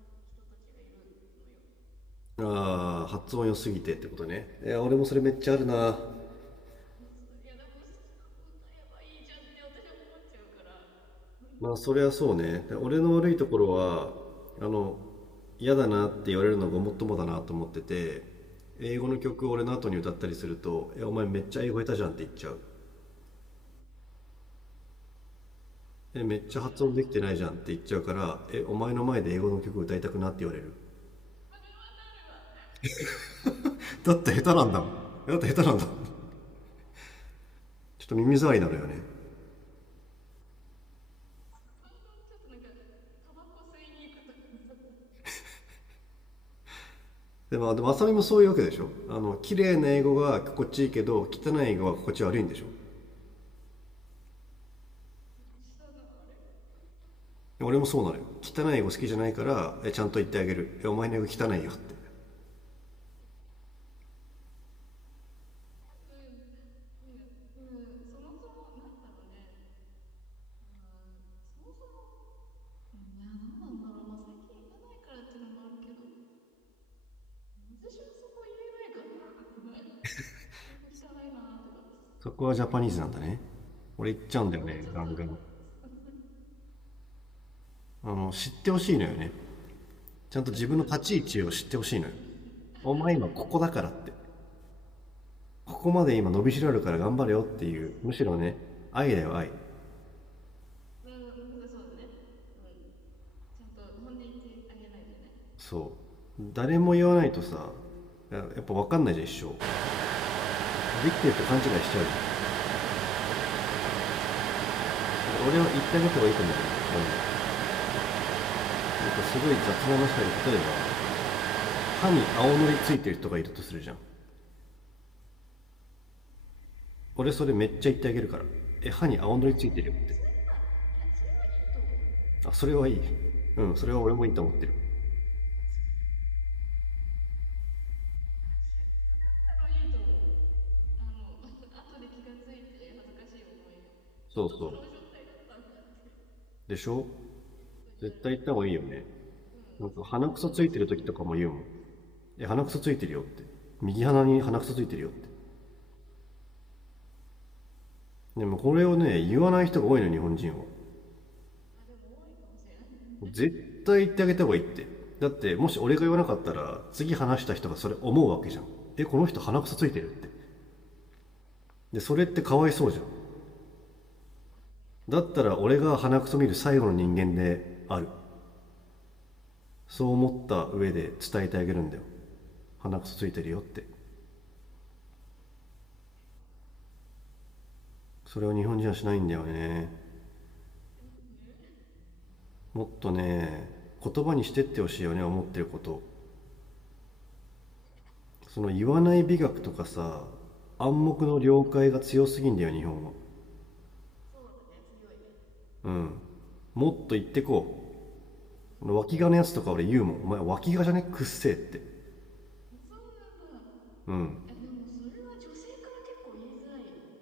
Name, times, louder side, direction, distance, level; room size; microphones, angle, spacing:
voice 1, 0.3-1.1 1.3-1.6 6.9-10.8 11.4-11.8 13.3-13.6 18.8-19.5 23.6-23.7 26.5-26.9 31.5-32.7 34.1-34.9 41.8-42.7 43.2-45.0 55.4-56.4 66.0-66.7 67.0-69.5 70.6-71.2 71.6-72.1 72.9-76.1 77.5-79.9 80.6-81.8 84.2-85.3 85.6-86.2 90.2-91.1 92.1-93.1 97.7-98.1 101.0-102.1 102.5-102.8 103.5-105.3 106.4-106.6 129.4-129.8 130.1-132.0 133.9-134.0 135.5-135.8 138.4-138.8 139.2-140.3 141.0-143.9 144.3-146.1 147.5-148.7 149.5-151.2 161.7-163.5 174.5-174.6 186.2-186.3 191.0-191.7 201.3-201.5 204.3-205.3 208.6-208.8 212.7-213.7 214.4-217.0, right 2 dB, 70° right, 7.5 m, -50 dB
voice 2, 2.4-6.1 11.6-14.1 14.6-15.0 15.6-18.2 18.8-22.6 26.1-30.7 32.8-34.9 35.3-36.1 37.0-37.2 38.1-39.1 45.2-45.6 46.7-46.9 47.5-52.7 57.6-61.8 80.0-80.7 82.2-83.5 84.0-85.4 88.0-89.4 90.3-92.1 92.8-93.9 95.7-98.6 98.9-99.5 105.6-106.0 106.4-107.8 108.3-109.6 110.9-112.2 115.3-117.2 119.0-121.0 121.9-124.0 127.2-128.5 128.8-129.9 132.4-133.1 133.6-134.7 144.4-144.8 146.7-147.1 148.0-149.0 149.8-151.7 152.4-153.4 153.8-155.1 158.4-160.7 163.2-163.5 163.9-164.9 165.2-168.7 169.0-170.3 171.9-173.1 175.1-178.1 179.9-182.1 182.8-183.9 188.3-189.9 192.7-193.7 194.0-196.0 198.5-200.3 200.8-203.1 205.8-206.2 206.8-207.7 208.8-211.8 214.1-214.4, left 3 dB, 10° left, 0.8 m, -28 dB
sound 1, 109.6-123.0, right 11 dB, 40° right, 0.5 m, -31 dB
sound 2, 126.4-141.3, left 2 dB, 90° left, 0.6 m, -29 dB
27.0 x 20.5 x 6.4 m
hypercardioid pair, 95°, 0 cm